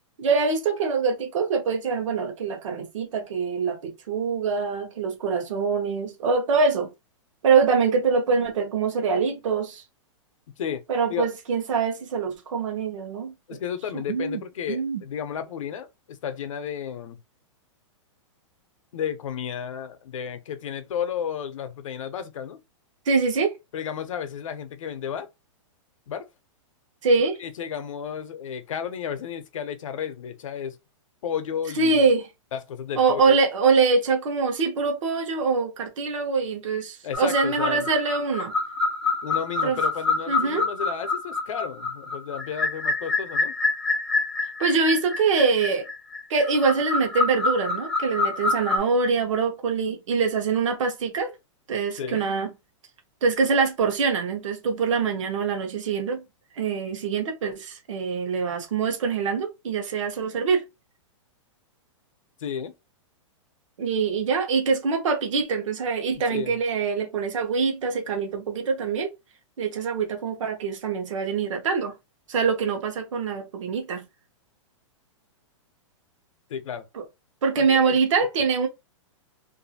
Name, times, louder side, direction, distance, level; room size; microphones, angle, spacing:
voice 1, 0.2-6.9 7.4-9.8 10.9-13.6 13.9-14.4 14.7-15.0 23.1-23.5 27.0-27.4 31.8-32.3 33.0-38.5 39.6-39.8 40.3-40.6 44.6-45.8 46.3-51.3 51.7-52.5 53.2-56.2 56.5-60.6 63.8-69.1 69.6-71.9 72.3-74.0 77.4-78.7, right 5 dB, 70° right, 0.9 m, -24 dB
voice 2, 13.5-17.2 18.9-22.6 23.7-25.3 26.1-26.3 27.4-30.8 31.2-32.1 32.5-33.4 37.0-37.9 39.2-43.5 52.0-52.2 62.4-62.7 66.3-66.5 76.5-76.8 77.6-78.0, left 8 dB, 80° left, 0.6 m, -32 dB
sound 1, 37.1-48.8, left 3 dB, ahead, 0.5 m, -27 dB
2.5 x 2.4 x 2.7 m
hypercardioid pair, 160°, 17 cm